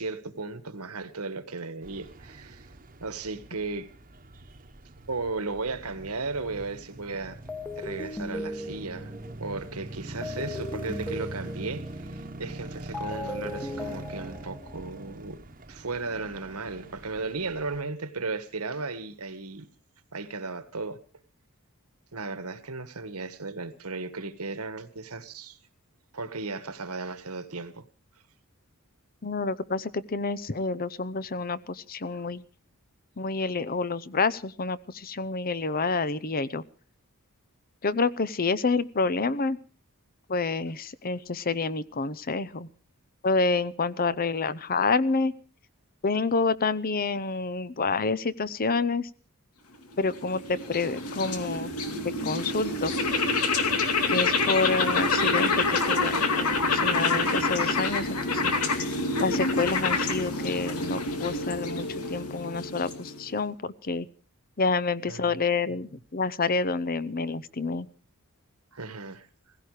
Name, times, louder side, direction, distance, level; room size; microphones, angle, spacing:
voice 1, 0.0-2.7 3.0-3.9 5.1-7.4 7.8-15.4 15.7-19.7 20.1-21.0 22.1-25.6 26.1-27.8 32.1-32.2 65.1-65.4 68.7-69.3, right 3 dB, 75° right, 1.5 m, -35 dB
sound 1, 1.8-17.8, right 1 dB, 40° right, 1.2 m, -43 dB
Pleasant pluck with reverb, 7.5-15.2, left 1 dB, 10° left, 1.3 m, -38 dB
voice 2, 29.2-32.4 33.2-36.6 37.8-39.6 40.3-42.7 43.2-45.3 46.0-49.1 50.0-51.7 52.2-52.9 54.1-58.5 59.2-64.1 64.6-67.9, left 4 dB, 40° left, 0.8 m, -28 dB
sound 2, 49.9-63.3, left 3 dB, 85° left, 2.5 m, -27 dB
16.5 x 16.0 x 4.9 m
head